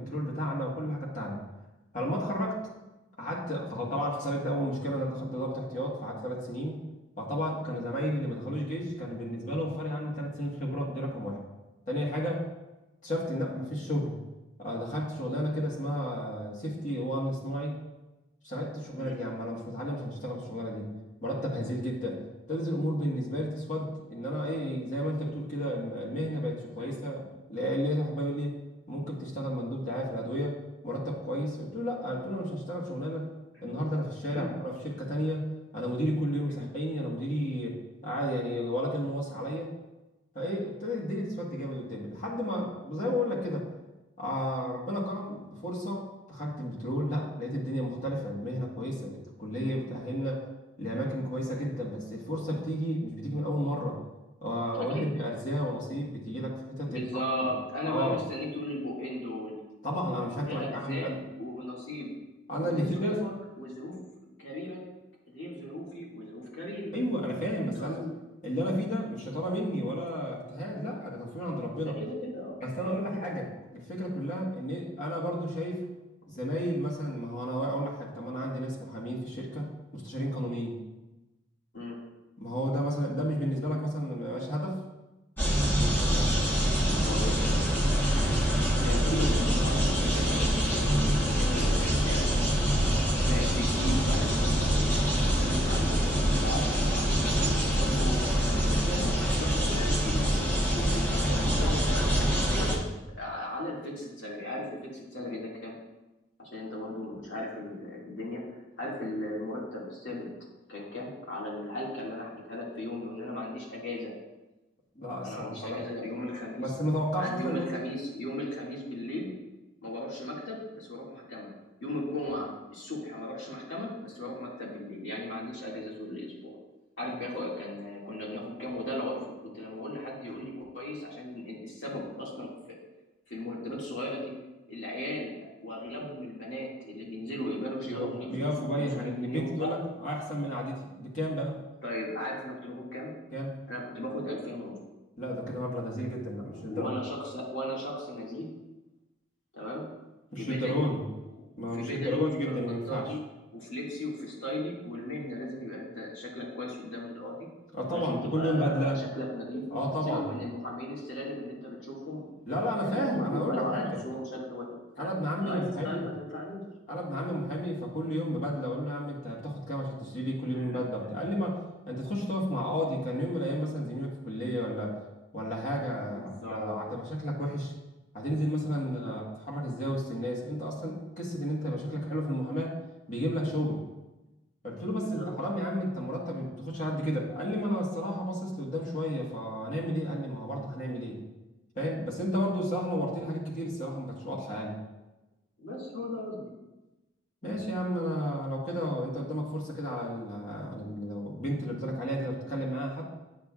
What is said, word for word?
الكنترول بتاعنا وكل حاجه بتاعنا. فلما اتخرجت قعدت طبعا حصلت اول مشكله ان انا دخلت ضابط احتياط فقعدت ثلاث سنين. فطبعا كانوا زمايلي اللي ما دخلوش جيش كان بالنسبه لهم فرق عني ثلاث سنين خبرات، دي رقم واحد. تاني حاجه اكتشفت ان مفيش شغل. دخلت شغلانه كده اسمها سيفتي وامن صناعي، اشتغلت الشغلانه دي. يعني انا مش متعلم عشان اشتغل الشغلانه دي، مرتب هزيل جدا. ابتدت الامور بالنسبه لي تسود، ان انا ايه زي ما انت بتقول كده المهنه بقتش كويسه. لقيت واحد بيقول لي ممكن تشتغل مندوب دعايه في الادويه مرتب كويس. قلت له لا، قلت له انا مش هشتغل شغلانه النهارده انا في الشارع، انا في شركه ثانيه، انا مديري كل يوم يصحيني، انا مديري قاعد يعني ولا كان موصي عليا. فايه ابتدت الدنيا تسود جامد قدامي لحد ما زي ما بقول لك كده آه ربنا كرم فرصه دخلت البترول. لا لقيت الدنيا مختلفه، المهنه كويسه، الكليه بتاهلنا لاماكن كويسه جدا، بس الفرصه بتيجي مش بتيجي من اول مره. آه والدك ارزاق ونصيب بتيجي لك في حتت. بالظبط، انا بقى اه مستنيك تقول البقين دول. طبعا انا مش هكتب لك ارزاق انا ونصيب، انا اللي في ناس. ظروفك وظروف كاريرك غير ظروفي وظروف كاريري. ايوه انا فاهم، بس انا اللي انا فيه ده مش شطاره مني ولا اجتهاد، لا ده توفيق عند ربنا. بس انا اقول لك حاجه، الفكره كلها ان انا برضو شايف زمايل مثلا. ما هو انا اقول لك حاجه، طب انا عندي ناس محامين في الشركه مستشارين قانونيين، مم. ما هو ده مثلا ده مش بالنسبه لك مثلا ما يبقاش هدف؟ على الفيكسد سالري، عارف الفيكسد سالري ده كام؟ عشان انت برضه مش عارف ال- الدنيا. عارف المرتب الثابت كان كام على الهلكه اللي انا حكيتها لك في يوم، وان انا ما عنديش اجازه. لا انا ما عنديش الصراحه اجازه لا، غير يوم بس الخميس. ما توقعش عندي كده يوم منك. الخميس يوم الخميس بالليل ما بروحش مكتب بس بروح محكمه. يوم الجمعه الصبح ما بروحش محكمه بس بروح مكتب بالليل، يعني ما عنديش اجازه طول الاسبوع. عارف بياخد كان كنا بناخد كام؟ وده لو كنت لما اقول لحد يقول لي كويس، عشان السبب اصلا في في المرتبات الصغيره دي. العيال واغلبهم البنات اللي بينزلوا يقبلوا يشتغلوا بيقفوا من غير بيقفوا فلوس بأي حاجه، ان البيت بياخدوا. تقول لك احسن من قعدتي بكام بقى؟ طيب عارف انا كنت باخد كام؟ كام؟ انا كنت باخد ألفين ونص. لا ده كده مبلغ غزير جدا، لا مش للدرجه وانا دي. شخص وانا شخص نزيه، تمام، في مش بدني للدرجه دي، ما في مش بدني للدرجه دي وفي جدا، ما شرطاتي ينفعش. وفي لبسي وفي ستايلي، والمهنه لازم يبقى انت شكلك كويس قدام القاضي اه طبعا، عشان كل يوم تبقى بدله. شكلك نظيف. اه سيبك من طبعا. المحامين السلالم اللي انت بتشوفهم لا لا انا فاهم، انا اقول لك بيطلعوا على حاجه، نفسهم شكل وحش. انا ابن عمي لايف ستايل ما محامي، تنفعنيش. انا ابن عمي محامي، فكل يوم ببدله. اقول له يا عم انت بتاخد كام عشان تشتري لي كل يوم بدله وبتاع؟ قال لي ما انت تخش تقف مع قاضي كان يوم من الايام مثلا زميلك في الكليه ولا ولا حاجه، بالظبط. فهتبقى شكلك وحش، هتنزل مثلا آه، تتحرك ازاي وسط الناس؟ انت اصلا قصه ان انت يبقى شكلك حلو في المحاماه بيجيب لك شغل. قلت له بس حرام يا عم، انت مرتب ما بتاخدش قد كده. قال لي ما انا الصراحه باصص لقدام شويه، فهنعمل ايه؟ قال لي ما هو برضه هنعمل ايه؟ فاهم؟ بس انت برضه الصراحه نورتني حاجات كتير الصراحه ما كانتش واضحه يعني. بس هو ده قصدي. ماشي يا عم، انا لو كده انت قدامك فرصه كده على ال- على ال- لو البنت اللي قلت لك عليها دي لو تتكلم معاها حد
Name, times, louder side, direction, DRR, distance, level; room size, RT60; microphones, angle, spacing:
voice 1, 0.0-1.4 1.9-2.6 3.2-6.8 7.2-11.4 11.9-12.5 13.0-14.1 14.6-17.8 18.4-20.9 21.2-22.2 22.5-28.5 28.9-30.6 30.8-33.3 33.6-35.5 35.7-39.7 40.3-43.7 44.2-50.5 50.8-54.0 54.4-57.5 57.8-58.2 59.8-61.3 62.5-63.2 66.9-68.0 68.4-72.0 72.6-75.8 76.3-79.7 79.9-80.8 82.4-84.8 89.1-89.2 114.9-115.8 116.6-117.7 137.9-141.6 143.3-143.6 145.2-146.9 150.3-151.0 151.6-153.1 157.7-159.0 159.7-160.2 162.5-164.0 165.0-166.1 166.9-175.0 175.3-177.7 178.1-182.7 183.1-183.8 184.6-191.2 191.7-194.8 197.4-203.1, equal, 45° left, -4 dB, 1.6 m, -32 dB
voice 2, 54.8-55.1 56.9-59.6 60.4-61.1 61.4-62.1 62.6-64.0 64.4-64.8 65.3-66.9 67.5-68.1 71.8-72.7 73.0-73.1 81.7-82.0 86.9-88.0 88.8-92.5 93.2-96.0 96.3-102.8 103.2-105.7 106.4-108.4 108.8-110.3 110.7-114.1 115.2-116.6 117.2-119.3 119.8-121.5 121.8-126.5 127.0-132.5 133.3-134.3 134.7-139.7 141.8-143.1 143.7-144.8 146.5-148.5 149.5-149.8 150.4-150.8 151.7-153.2 153.5-157.4 157.9-159.6 160.0-162.3 162.7-165.1 165.4-166.6 170.6-170.8 176.1-176.8 178.8-179.1 184.9-185.3 195.6-196.5, left 1 dB, 85° left, -4 dB, 2.2 m, -37 dB
sound 1, 85.4-102.8, equal, 10° left, 1.1 m, -25 dB
8.8 x 6.9 x 2.4 m, 1.0 s
head